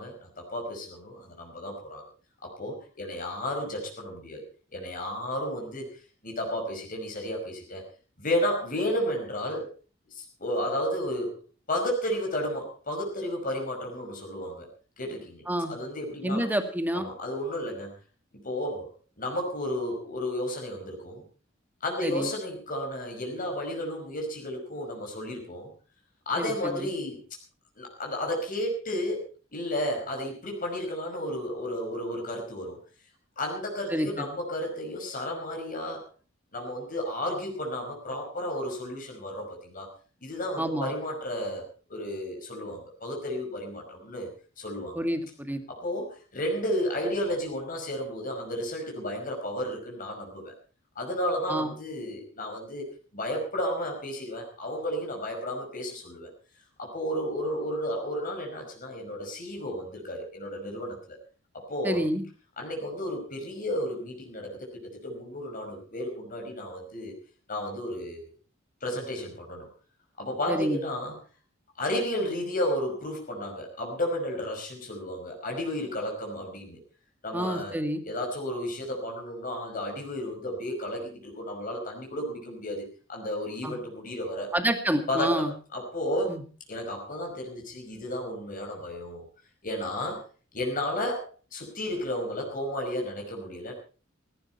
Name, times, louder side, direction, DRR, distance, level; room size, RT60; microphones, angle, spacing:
voice 1, 0.0-2.1 2.4-4.4 4.7-5.9 6.2-7.8 8.2-9.7 10.1-11.4 11.7-14.7 15.0-16.4 16.9-18.0 18.3-18.9 19.2-21.3 21.8-25.7 26.3-27.2 27.8-32.8 33.4-36.0 36.5-39.9 40.2-41.6 41.9-44.3 44.6-45.1 45.7-50.5 51.0-56.3 56.8-61.2 61.5-62.0 62.6-64.7 65.0-67.1 67.5-68.2 68.8-69.7 70.2-71.2 71.8-76.8 77.2-77.8 78.0-84.5 85.1-86.4 86.7-89.3 89.6-90.2 90.5-93.7, left 1 dB, 45° left, 2 dB, 5.3 m, -32 dB
voice 2, 16.2-17.1 22.0-22.3 26.4-26.9 33.9-34.2 40.6-40.9 45.0-45.6 51.5-51.7 61.8-62.2 70.5-70.8 77.3-78.0 83.6-83.7 84.5-85.5 86.3-86.4, equal, 10° right, 7 dB, 2.1 m, -28 dB
17.5 x 17.0 x 4.5 m, 0.38 s
head